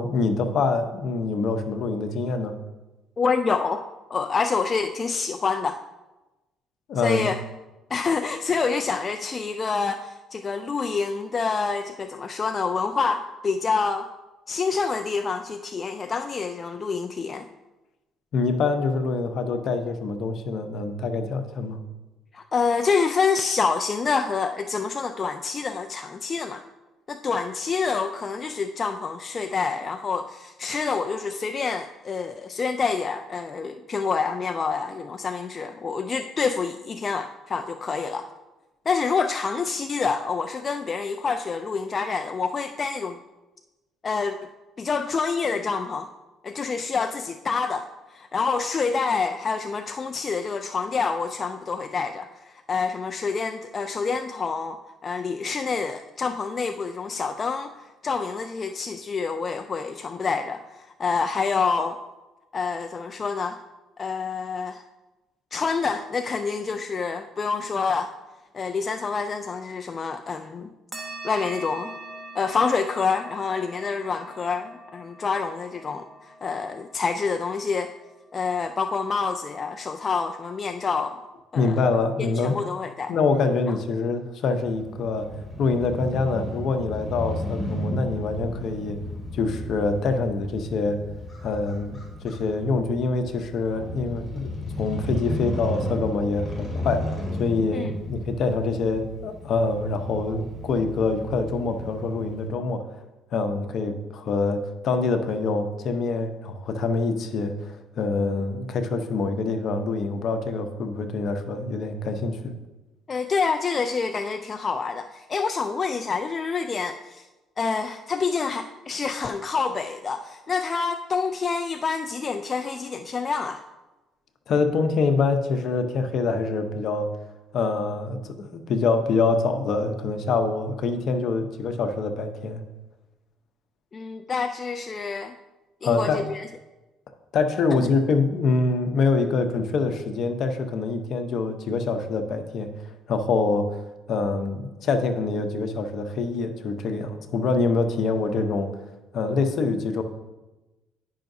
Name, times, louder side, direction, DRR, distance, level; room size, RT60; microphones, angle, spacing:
voice 1, 0.0-2.6 6.9-7.3 18.3-21.8 81.5-82.6 83.1-85.3 85.6-89.0 89.3-91.0 91.4-94.5 94.8-97.0 97.4-102.9 103.3-112.5 124.5-127.1 127.5-132.6 135.8-136.2 137.3-142.7 143.1-143.8 144.1-148.7 149.1-150.0, left 4 dB, 60° left, 7 dB, 0.8 m, -25 dB
voice 2, 3.2-5.8 7.0-7.4 7.9-14.1 14.5-17.5 22.3-26.6 27.1-38.3 38.9-43.2 44.0-44.4 44.8-46.1 46.4-62.0 62.5-63.6 64.0-64.9 65.5-68.1 68.5-70.7 71.2-72.0 72.3-77.9 78.3-81.2 81.5-81.7 82.2-83.1 83.7-83.8 97.7-97.9 113.1-117.3 117.6-123.6 133.9-135.4 135.8-136.5 137.7-137.9, left 5 dB, 35° left, 6 dB, 0.3 m, -27 dB
sound 1, 70.9-79.8, right 2 dB, 25° right, 1.1 m, -43 dB
Crow / Motorcycle, 84.6-102.5, left 1 dB, 20° left, 2.7 m, -34 dB
10.0 x 5.6 x 2.7 m, 1.1 s
cardioid pair, 100°, 0 cm